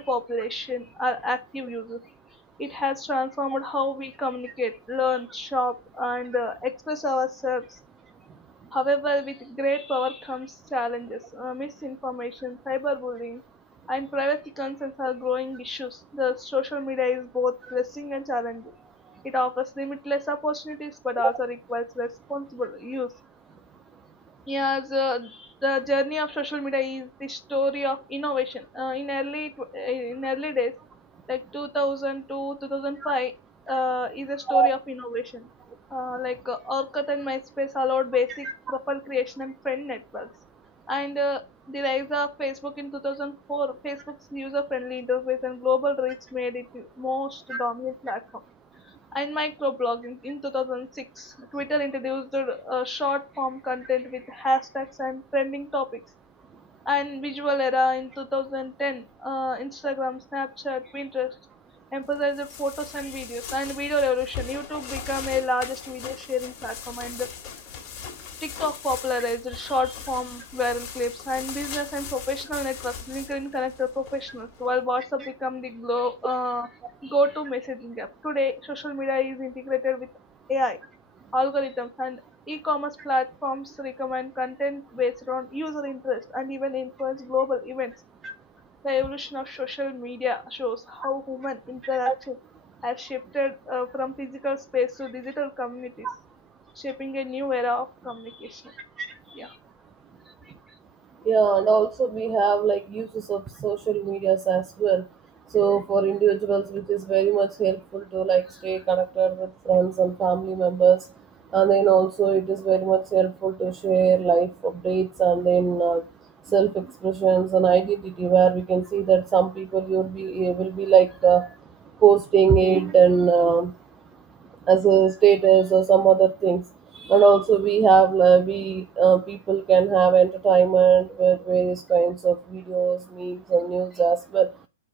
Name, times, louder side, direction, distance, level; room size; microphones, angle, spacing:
voice 1, 0.0-2.0 2.6-7.8 8.7-13.4 13.9-18.7 19.2-23.1 24.5-30.7 31.3-33.3 33.7-35.4 35.9-40.3 40.9-48.2 49.1-56.0 56.8-61.4 61.9-67.3 68.4-76.7 77.0-80.1 80.5-80.8 81.3-82.2 82.5-87.9 88.8-92.4 92.8-96.1 96.7-98.8 99.3-99.6, left 2 dB, 5° left, 1.2 m, -28 dB
sound 1, 62.1-74.7, left 7 dB, 30° left, 2.9 m, -39 dB
voice 2, 101.3-105.0 105.5-111.1 111.5-116.0 116.5-121.5 122.0-123.7 124.7-126.6 126.9-134.5, right 7 dB, 15° right, 0.5 m, -20 dB
5.7 x 4.5 x 5.8 m
figure-of-eight pair, 110°, 0 cm